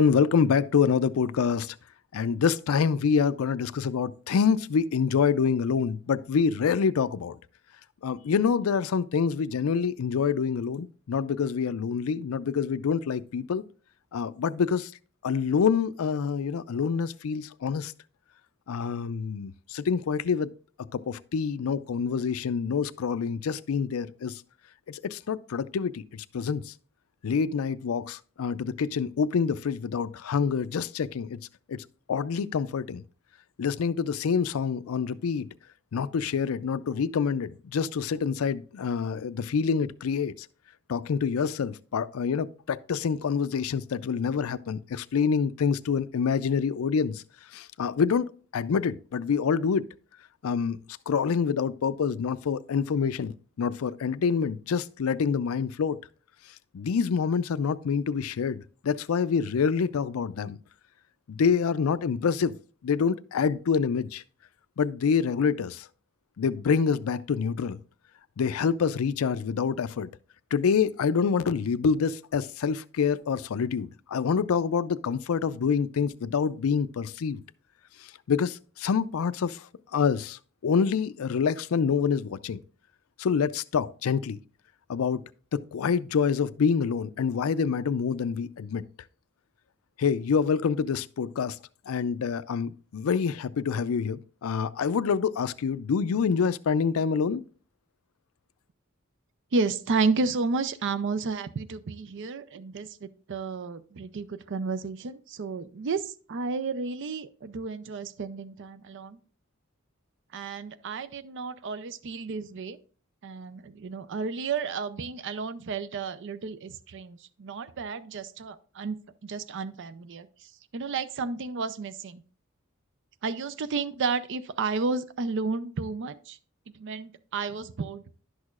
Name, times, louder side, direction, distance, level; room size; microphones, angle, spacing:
voice 1, 0.0-1.8 2.1-7.4 8.0-13.6 14.1-14.9 15.2-17.9 18.7-20.5 20.9-24.4 24.9-26.7 27.2-31.4 31.7-31.8 32.1-33.0 33.6-35.5 35.9-40.3 40.9-47.2 47.5-48.3 48.5-49.8 50.4-50.8 51.1-56.0 56.7-60.6 61.3-62.5 62.8-64.2 64.8-65.9 66.4-67.8 68.4-70.1 70.5-77.4 78.3-79.6 79.9-82.6 83.2-84.4 84.9-85.2 85.5-88.8 90.0-91.6 91.9-97.4, left 6 dB, 75° left, 0.4 m, -26 dB
voice 2, 99.5-109.2 110.3-112.8 113.2-119.0 119.2-122.2 123.2-126.4 126.7-128.0, right 4 dB, 60° right, 0.5 m, -32 dB
11.0 x 6.3 x 2.4 m
head